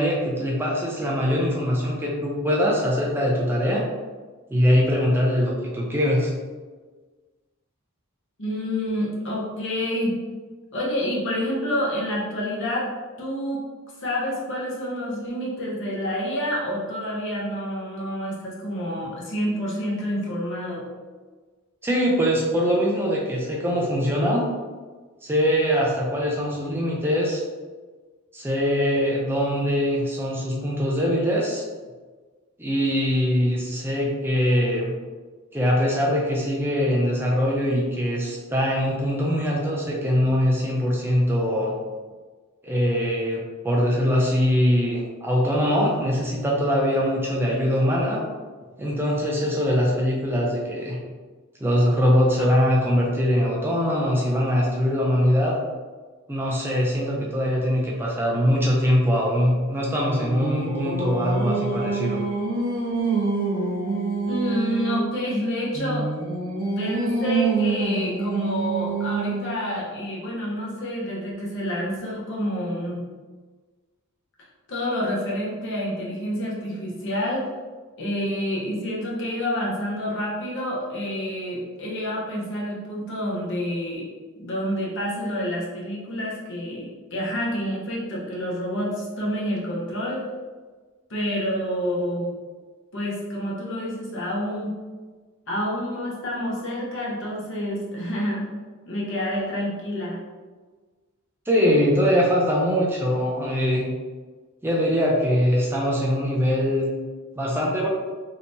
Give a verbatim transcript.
que le pases la mayor información que tú puedas acerca de tu tarea y de ahí preguntarle lo que tú quieras. Mm, okey. Oye, y por ejemplo, en la actualidad, ¿tú sabes cuáles son los límites de la I A o todavía no no estás como cien por ciento informado? Sí, pues por lo mismo de que sé cómo funciona, sé hasta cuáles son sus límites, sé dónde son sus puntos débiles y sé que que a pesar de que sigue en desarrollo y que está en un punto muy alto, sé que no es cien por ciento, eh, por decirlo así, autónomo, necesita todavía mucho de ayuda humana. Entonces, eso de las películas de que los robots se van a convertir en autónomos y van a destruir la humanidad, no sé, siento que todavía tiene que pasar mucho tiempo aún. No estamos en un punto o algo así parecido. Mm, okey. De hecho, pensé que como ahorita, y bueno, no sé, desde que se lanzó como todo lo referente a inteligencia artificial, eh, y siento que ha ido avanzando rápido, eh, he llegado a pensar el punto donde donde pase lo de las películas que que, ajá, que en efecto, que los robots tomen el control, pero, pues, como tú lo dices, aún aún no estamos cerca, entonces me quedaré tranquila. Sí, todavía falta mucho. Eh, yo diría que estamos en un nivel bastante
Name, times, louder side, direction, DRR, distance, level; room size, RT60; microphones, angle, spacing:
voice 1, 0.0-3.8 4.5-6.3 21.8-24.4 25.2-27.4 28.3-31.6 32.6-35.0 35.5-41.7 42.6-48.2 48.8-51.0 51.6-55.5 56.3-62.2 101.5-103.9 104.6-106.9 107.4-107.9, equal, 10° right, -3 dB, 0.4 m, -22 dB
voice 2, 8.4-10.1 10.7-12.9 13.2-13.6 14.0-20.8 64.3-66.1 66.8-73.0 74.7-77.5 78.0-84.1 84.3-90.2 91.1-92.3 92.9-94.7 95.5-98.5 98.8-100.2, equal, 55° left, -5 dB, 1.0 m, -28 dB
Singing, 59.7-65.1 65.7-69.6, right 3 dB, 65° right, 1.1 m, -27 dB
3.3 x 2.9 x 2.7 m, 1.4 s
head